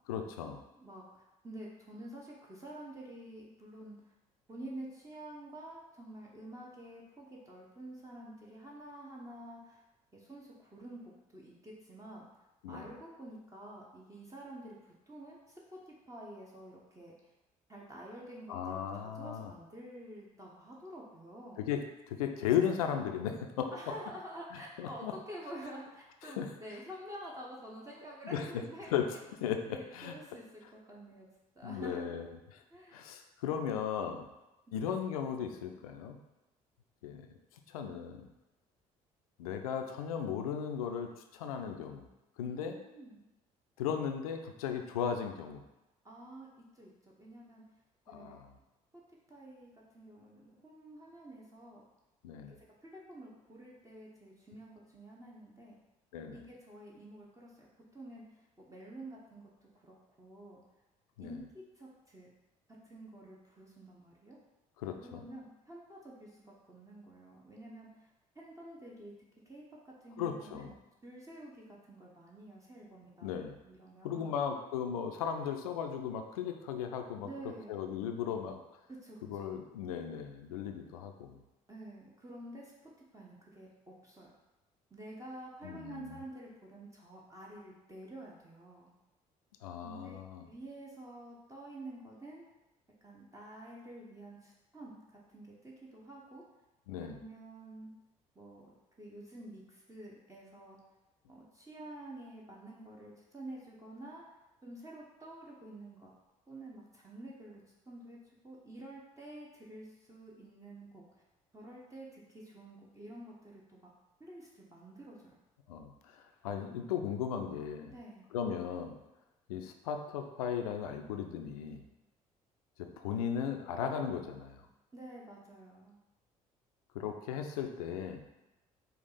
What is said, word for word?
그렇죠. 막 근데 저는 사실 그 사람들이 물론 본인의 취향과 정말 음악의 폭이 넓은 사람들이 하나하나 손수 고른 곡도 있겠지만 네. 알고 보니까 이게 이 사람들이 보통은 스포티파이에서 이렇게 잘 나열된 것들을 가져와서 아. 만들다고 하더라고요. 되게 되게 게으른 사람들이네요. 어 어떻게 보면 좀 네 현명하다고 저는 생각을 네. 했는데 그렇지. 네 그럴 수 있을 것 같네요 진짜. 네. 그러면 이런 경우도 있을까요? 이게 추천은 내가 전혀 모르는 거를 추천하는 경우. 근데 음. 들었는데 갑자기 좋아진 경우. 아 있죠, 있죠. 왜냐면 그 아. 스포티파이 같은 경우는 홈 화면에서 이게 네. 제가 플랫폼을 고를 때 제일 중요한 것 중에 하나인데 이게 네네. 저의 이목을 끌었어요. 보통은 뭐 멜론 같은 것도 그렇고 네. 인기 차트 같은 거를 불러준단 말이에요. 그렇죠. 그러면 편파적일 수밖에 없는 거예요. 왜냐면 팬덤들이 특히 케이팝 같은 경우는 그렇죠. 줄 세우기 같은 걸 많이 해요, 새 앨범이 네. 나오고 그리고 이러면. 막 그 뭐 사람들 써 가지고 막 클릭하게 하고 막 그렇게 해 네. 가지고 일부러 막 그쵸, 그걸 그쵸. 네네 늘리기도 하고. 예. 그런데 스포티파이는 그게 없어요. 내가 팔로잉한 음. 사람들을 보려면 저 아래를 내려야 돼요. 근데 아. 위에서 떠 있는 거는 약간 나를 위한 추천 같은 게 뜨기도 하고 네. 아니면 뭐 그 요즘 믹스에서 어 취향에 맞는 거를 추천해 주거나 좀 새로 떠오르고 있는 거 또는 막 장르별로 추천도 해 주고 이럴 때 들을 수 있는 곡, 저럴 때 듣기 좋은 곡 이런 것들을 또 막 플레이리스트를 만들어 줘요. 어. 아니 또 궁금한 게 네. 그러면 이 스파터파이라는 알고리즘이 이제 본인을 알아가는 거잖아요. 네 맞아요. 그렇게 했을 때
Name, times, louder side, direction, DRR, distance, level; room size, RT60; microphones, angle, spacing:
voice 1, 0.1-0.6 12.6-12.9 18.5-19.5 21.6-21.8 22.1-23.7 24.5-25.1 26.3-26.5 28.2-28.5 28.9-29.1 29.4-30.1 31.6-32.3 32.9-34.2 34.7-36.2 37.0-37.3 37.7-38.3 39.4-42.1 42.4-42.8 43.8-45.6 48.1-48.5 52.2-52.6 56.1-56.4 61.2-61.4 64.8-65.2 70.2-70.7 73.2-73.5 74.0-77.3 77.7-78.6 79.3-81.4 85.6-86.2 89.6-90.5 96.9-97.2 115.7-117.9 118.3-118.9 119.5-121.8 122.8-124.6 126.9-128.2, left 8 dB, 80° left, 5 dB, 0.4 m, -36 dB
voice 2, 0.7-3.9 4.5-9.8 10.1-12.3 12.7-17.1 17.7-21.7 23.7-29.2 29.7-31.3 31.5-32.2 32.7-33.1 34.7-34.9 42.5-43.3 46.0-46.5 46.7-47.6 48.1-48.4 48.9-49.0 49.3-51.8 52.5-55.7 56.3-57.7 57.9-60.6 61.2-62.3 62.8-64.4 65.0-68.1 68.3-69.1 69.5-70.7 71.0-74.3 77.2-77.9 78.9-79.5 81.7-84.3 84.9-88.9 89.8-90.2 90.5-92.4 93.0-96.4 97.0-97.9 98.3-98.7 99.0-100.8 101.3-104.2 104.6-106.1 106.5-111.0 111.5-113.9 114.2-115.4 117.9-118.3 124.9-126.0, right 1 dB, 15° right, -4 dB, 1.0 m, -49 dB
5.1 x 2.4 x 4.0 m, 0.99 s
hypercardioid pair, 55°, 18 cm